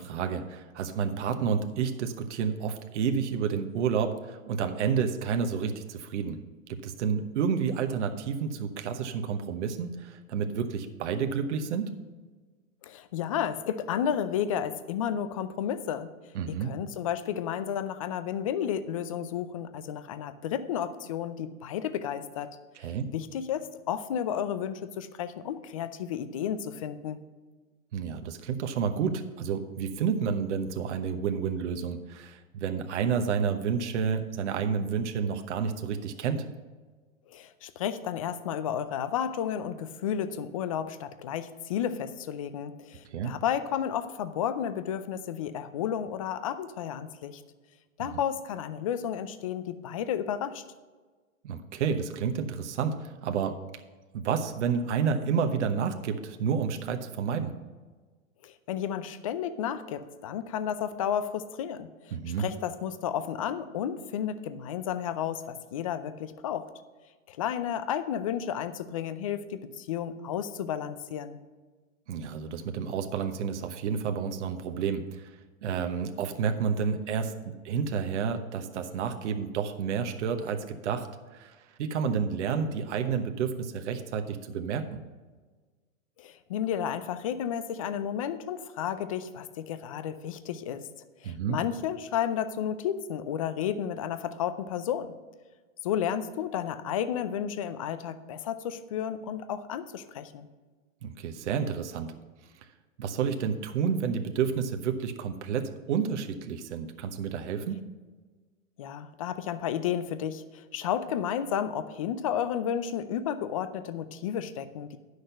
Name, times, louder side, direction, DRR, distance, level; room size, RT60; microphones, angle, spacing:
voice 1, 0.0-6.4 6.7-11.9 16.3-16.7 22.7-23.1 27.9-36.4 43.1-43.3 51.4-53.6 54.1-57.6 62.1-62.4 72.1-81.1 81.3-85.0 91.2-91.6 101.0-102.1 103.0-107.8, right 6 dB, 60° right, 5 dB, 1.1 m, -30 dB
voice 2, 12.8-16.1 16.5-22.5 23.1-27.2 37.3-47.4 48.0-50.6 58.4-61.9 62.4-66.7 67.3-71.4 86.2-90.9 91.2-95.2 95.8-100.5 108.8-115.0, left 9 dB, 30° left, 12 dB, 0.4 m, -32 dB
10.0 x 6.5 x 5.5 m, 1.4 s
hypercardioid pair, 140°, 40 cm